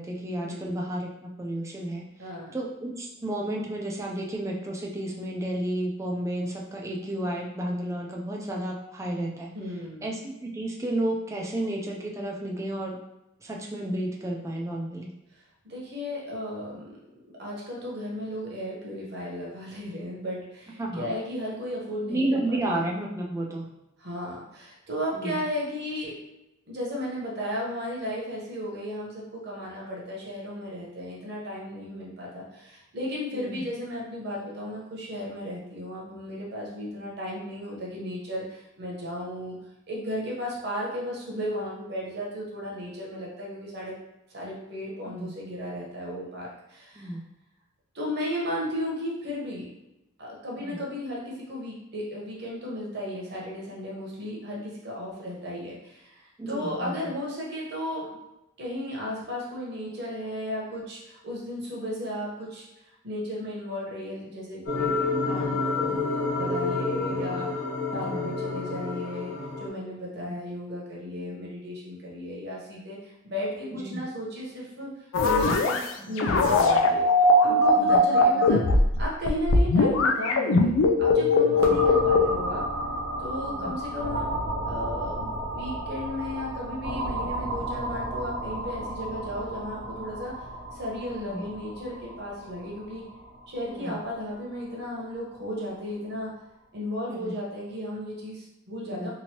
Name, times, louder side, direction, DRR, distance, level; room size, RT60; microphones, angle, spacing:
voice 1, 0.0-2.1 2.5-9.5 10.0-13.0 13.4-15.1 20.8-21.1 22.1-23.7 25.1-25.4 33.3-33.6 45.1-45.3 47.0-47.2 50.6-50.8 56.4-56.9 67.9-68.3 70.2-70.4 73.7-74.0 76.0-76.1 77.8-78.0 81.5-81.8 83.5-83.8 91.1-91.4 93.6-94.0 97.1-97.4 98.8-99.1, right 1 dB, 15° right, -1 dB, 0.4 m, -32 dB
voice 2, 2.2-2.6 9.5-10.0 15.3-17.0 17.4-22.7 24.0-26.2 26.7-39.6 39.9-43.9 44.3-47.1 47.9-49.7 50.2-58.1 58.6-62.7 63.0-66.1 66.3-67.5 67.9-75.8 76.1-77.1 77.4-78.7 79.0-82.7 83.2-84.3 84.7-90.4 90.7-93.0 93.5-96.3 96.7-99.1, left 1 dB, 50° right, -4 dB, 0.9 m, -35 dB
sound 1, 64.7-69.7, left 3 dB, 60° left, 0.9 m, -29 dB
sound 2, 75.1-75.8 76.2-82.3, left 2 dB, 75° left, 0.4 m, -20 dB
sound 3, 81.6-95.2, right 1 dB, 80° right, 0.6 m, -33 dB
3.0 x 2.6 x 2.9 m, 0.92 s
head